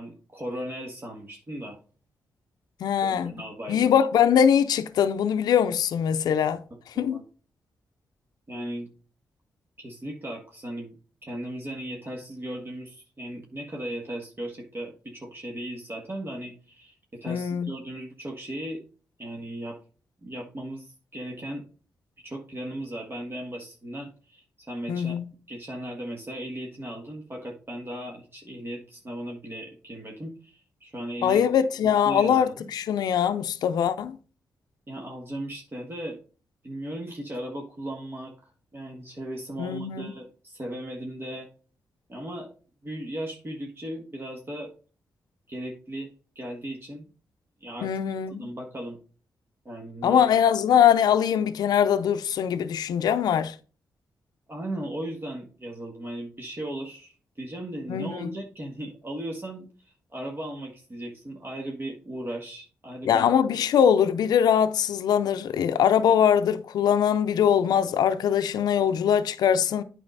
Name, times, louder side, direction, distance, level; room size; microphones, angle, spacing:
voice 1, 0.0-1.8 3.0-3.9 7.0-7.2 8.5-8.9 9.8-10.9 11.2-18.8 19.2-19.8 20.2-21.6 22.2-25.2 25.5-31.4 32.1-32.7 34.9-36.2 36.6-38.3 38.7-41.5 42.1-42.5 42.8-44.7 45.5-47.1 47.6-47.9 48.3-49.0 49.7-50.3 54.5-63.3, right 1 dB, 35° right, 1.7 m, -37 dB
voice 2, 2.8-3.3 3.7-6.6 7.0-7.2 17.3-17.7 24.9-25.2 31.2-34.2 39.6-40.1 47.8-48.5 50.0-53.6 57.9-58.3 63.0-69.8, left 8 dB, 85° left, 0.5 m, -22 dB
8.9 x 4.8 x 3.9 m
cardioid pair, 70°, 7 cm